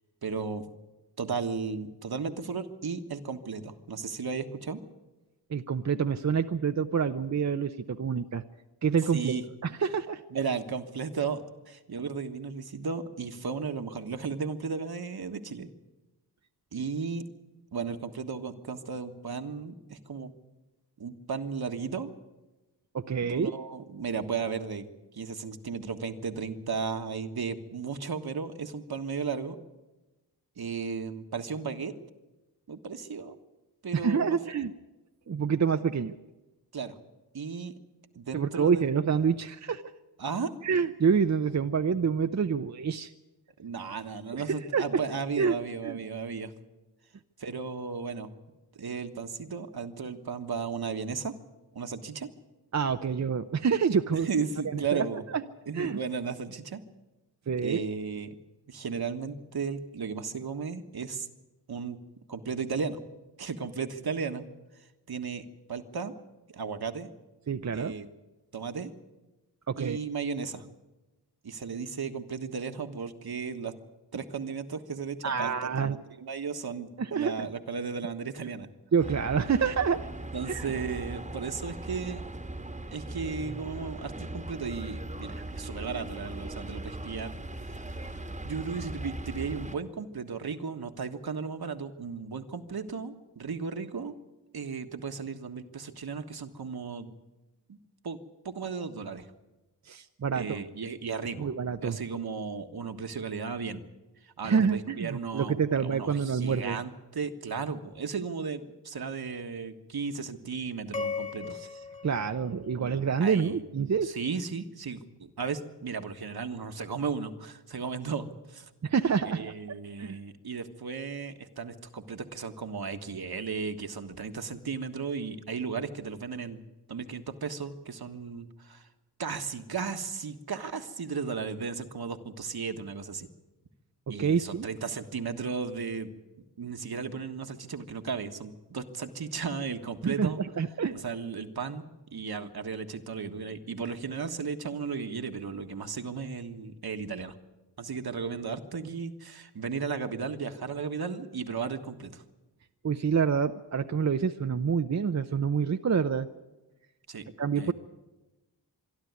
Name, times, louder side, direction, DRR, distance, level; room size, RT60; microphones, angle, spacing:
voice 1, 0.2-0.7 1.2-4.8 9.1-9.4 10.3-15.7 16.7-17.2 17.7-20.3 21.0-22.1 23.2-24.9 25.1-29.6 30.6-31.9 32.7-33.4 33.8-34.4 36.7-36.9 37.3-37.7 38.1-38.9 40.2-40.5 43.6-46.5 47.4-48.3 48.7-51.3 51.7-52.3 54.3-55.2 55.7-56.8 57.6-58.3 58.7-61.3 61.7-62.0 62.3-63.0 63.4-64.4 65.1-66.1 66.5-67.1 67.7-68.1 68.5-68.9 69.8-70.7 71.4-73.7 74.1-78.7 80.3-82.2 82.9-94.1 94.5-97.1 97.7-97.8 98.0-99.3 100.3-101.5 101.8-103.8 104.2-105.6 105.8-111.5 112.8-113.6 114.0-118.7 119.2-126.6 126.9-128.9 129.2-133.3 134.1-136.1 136.6-140.4 140.9-147.3 147.8-152.2 157.1-157.2 157.6-157.7, right 5 dB, 65° right, 7 dB, 1.5 m, -35 dB
voice 2, 5.5-8.4 8.8-9.3 9.6-10.4 22.9-23.5 33.9-34.7 35.3-36.2 38.3-39.8 40.6-43.1 44.3-44.8 45.4-45.6 45.8-46.0 52.7-54.3 54.6-55.0 55.3-55.4 55.7-56.0 57.5-57.8 67.5-67.9 69.7-70.0 75.2-76.0 77.0-77.5 78.9-80.0 80.5-80.7 99.9-100.6 101.4-102.0 104.4-106.8 111.5-111.7 112.0-114.1 118.8-119.5 120.0-120.2 134.2-134.7 140.0-141.0 152.8-156.3 157.4-157.7, right 6 dB, 40° right, 8 dB, 0.6 m, -27 dB
sound 1, 79.0-89.8, right 1 dB, 15° right, 1.3 m, -39 dB
sound 2, 110.9-113.3, left 5 dB, 20° left, 1.7 m, -38 dB
26.0 x 11.5 x 9.4 m, 1.1 s
wide cardioid pair, 105°, 41 cm